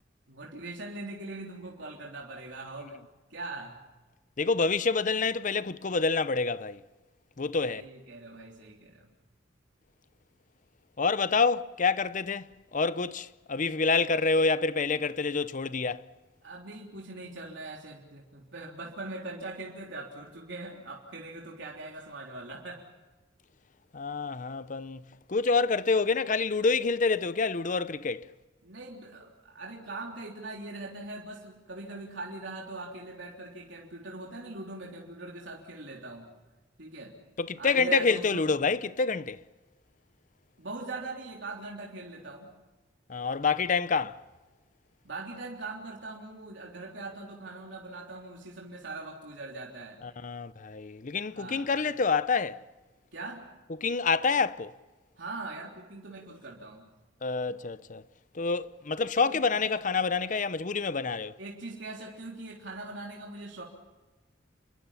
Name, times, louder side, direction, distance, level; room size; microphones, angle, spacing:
voice 1, 0.3-3.0 3.3-3.8 7.7-9.1 16.4-22.9 28.6-36.3 36.8-37.2 37.6-38.5 40.6-42.6 45.0-50.0 51.3-52.0 53.1-53.5 55.2-56.9 57.5-57.7 59.3-59.8 61.4-63.6, right 2 dB, 80° right, 3.5 m, -41 dB
voice 2, 4.4-6.8 7.4-7.8 11.0-12.5 12.7-16.0 23.9-25.0 25.3-28.3 37.4-39.4 43.1-44.2 50.0-52.6 53.7-54.7 57.2-58.0 58.3-61.3, left 4 dB, 45° left, 0.7 m, -27 dB
29.5 x 22.5 x 5.8 m
head